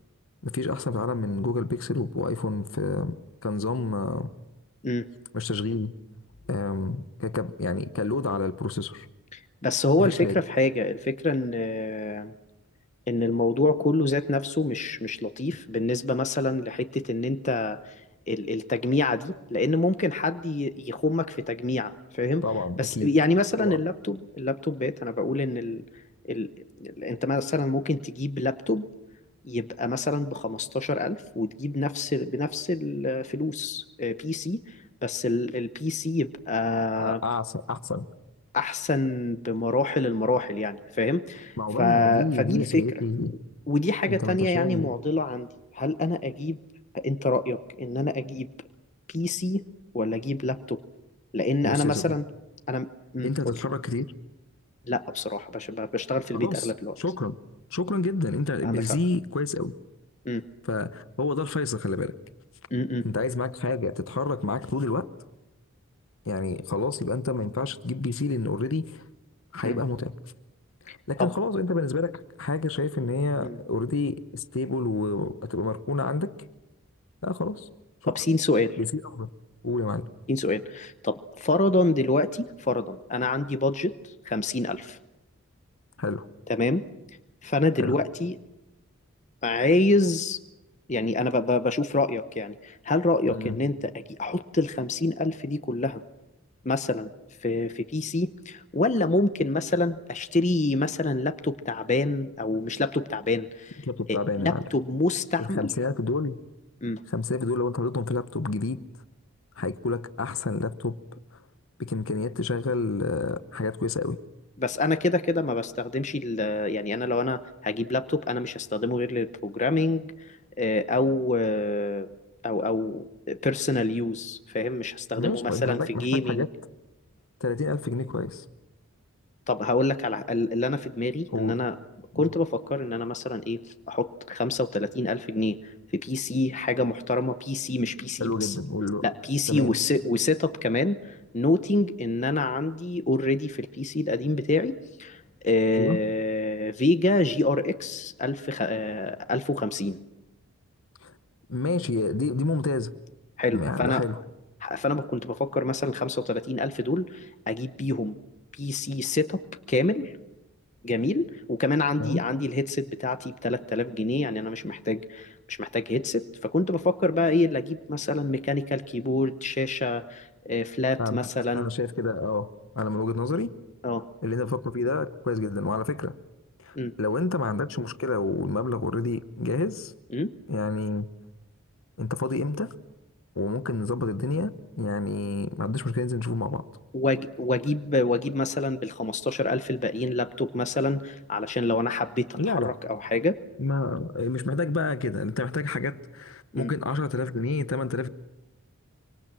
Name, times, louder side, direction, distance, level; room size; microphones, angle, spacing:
voice 1, 0.4-3.1 3.4-4.3 5.3-5.9 6.5-9.1 10.0-10.3 22.4-23.1 23.6-23.8 37.0-38.1 41.6-43.3 44.1-44.9 51.6-52.0 53.2-54.1 56.3-56.7 57.0-57.4 57.7-59.7 60.7-62.1 63.0-65.1 66.3-68.9 69.5-70.1 71.1-76.3 77.2-77.6 78.0-78.1 78.8-79.3 79.6-80.1 86.0-86.2 87.8-87.9 93.3-93.6 103.9-104.6 105.4-106.4 107.1-108.8 109.6-111.0 111.8-114.2 125.2-126.5 127.4-128.4 131.3-131.6 132.2-132.3 138.2-139.0 139.5-139.8 145.8-146.0 151.5-152.9 153.5-154.2 162.0-162.2 171.0-171.2 171.5-172.5 172.8-173.5 174.2-176.1 177.0-179.9 180.5-181.1 182.0-182.7 183.4-186.6 192.4-192.7 193.6-198.1, left 3 dB, 65° left, 0.9 m, -28 dB
voice 2, 9.3-12.3 13.1-17.9 18.3-22.4 22.8-25.8 26.3-26.5 26.8-28.8 29.4-37.2 38.5-42.9 43.7-45.5 45.7-46.6 46.9-48.5 49.1-49.6 49.9-50.8 51.3-52.2 52.7-52.9 53.1-53.3 54.9-57.0 58.6-59.0 60.2-60.5 62.7-63.1 69.6-69.8 70.9-71.3 73.4-73.6 78.0-78.8 80.3-83.9 84.3-85.0 86.5-86.8 87.4-88.4 89.4-90.4 90.9-96.0 96.6-97.1 97.4-103.8 104.1-105.7 106.8-107.0 114.6-122.1 122.4-126.5 129.5-131.7 132.1-135.6 135.9-138.6 139.0-150.0 153.4-154.0 154.6-158.1 158.6-159.4 159.7-160.1 160.8-171.7 173.8-174.1 176.8-176.9 180.1-180.3 186.9-193.4 196.5-196.7, left 2 dB, 30° left, 0.8 m, -27 dB
25.0 x 25.0 x 7.5 m
head